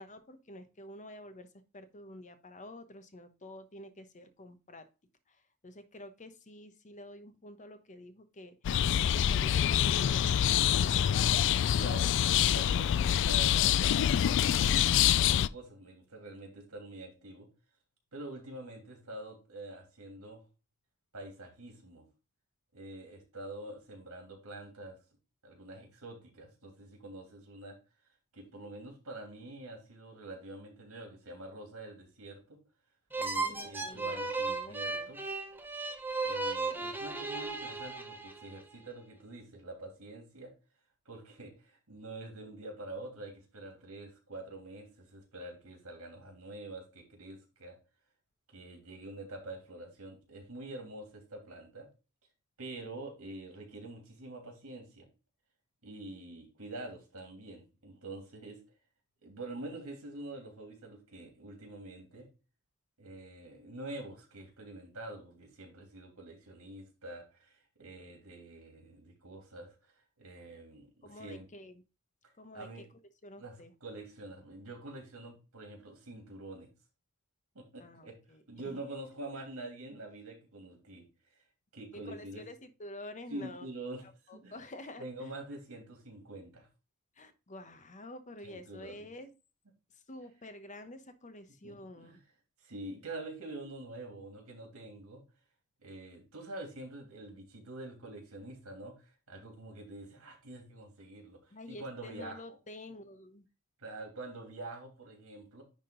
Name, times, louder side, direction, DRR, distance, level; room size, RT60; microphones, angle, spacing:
voice 1, 0.0-4.9 5.3-8.6 9.1-11.3 33.4-35.1 71.0-71.8 72.4-72.7 73.2-73.7 77.8-78.4 78.7-78.8 81.9-83.7 84.3-85.3 87.2-89.3 89.9-92.2 101.5-103.4, left 1 dB, 35° left, 9 dB, 1.0 m, -49 dB
sound 1, 8.6-15.5, left 10 dB, 55° left, 0.3 m, -26 dB
voice 2, 11.7-12.1 12.5-17.5 18.1-20.4 21.1-22.0 22.7-25.0 25.4-27.8 28.3-32.6 33.1-35.2 36.2-40.5 41.0-47.8 48.5-51.9 52.6-55.1 55.8-58.6 59.2-62.3 63.0-71.5 72.5-72.8 73.4-76.7 77.5-78.1 78.5-81.4 81.7-82.4 83.3-84.0 84.3-84.6 85.0-86.7 88.4-89.1 91.6-92.2 92.6-95.2 95.8-102.4 103.8-105.6, right 2 dB, 70° right, 1 dB, 3.0 m, -46 dB
sound 2, 33.1-38.6, right 3 dB, 10° right, 0.9 m, -35 dB
10.0 x 3.7 x 3.8 m, 0.31 s
head